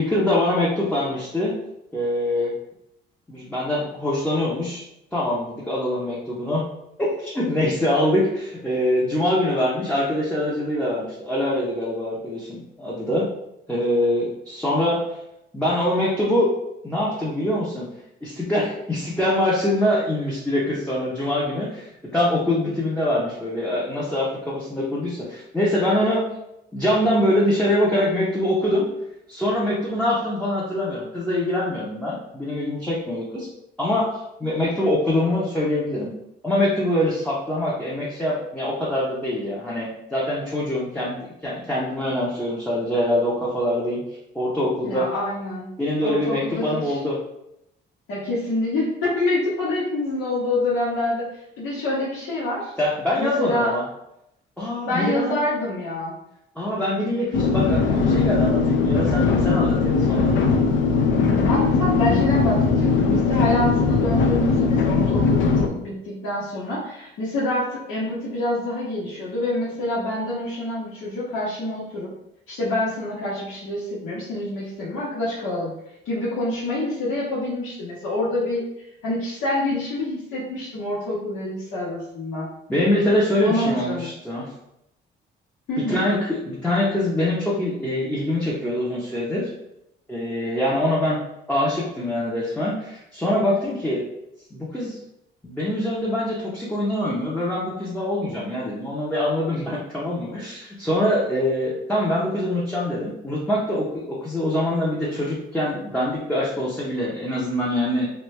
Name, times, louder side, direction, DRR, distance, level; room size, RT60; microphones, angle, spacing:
voice 1, 0.0-1.5 1.9-2.5 3.3-4.8 5.1-6.6 7.0-13.3 13.7-15.0 15.5-16.5 16.8-17.9 18.2-26.2 26.7-28.9 29.3-33.5 33.8-36.1 36.4-44.0 44.3-45.1 45.8-47.2 52.8-53.8 54.6-55.3 56.6-60.6 82.7-84.5 85.9-89.5 90.1-91.2 91.5-94.0 94.5-95.0 95.4-108.1, left 1 dB, 5° left, -6 dB, 0.6 m, -24 dB
voice 2, 44.8-45.7 46.0-47.0 48.1-51.2 51.6-52.7 53.2-53.7 54.8-56.2 61.5-72.1 72.5-75.7 76.0-82.5 83.4-84.0 85.7-86.0, left 1 dB, 90° left, -10 dB, 1.1 m, -26 dB
sound 1, 57.3-65.7, left 4 dB, 70° left, 0.5 m, -19 dB
3.1 x 2.2 x 3.2 m, 0.83 s
cardioid pair, 120°, 20 cm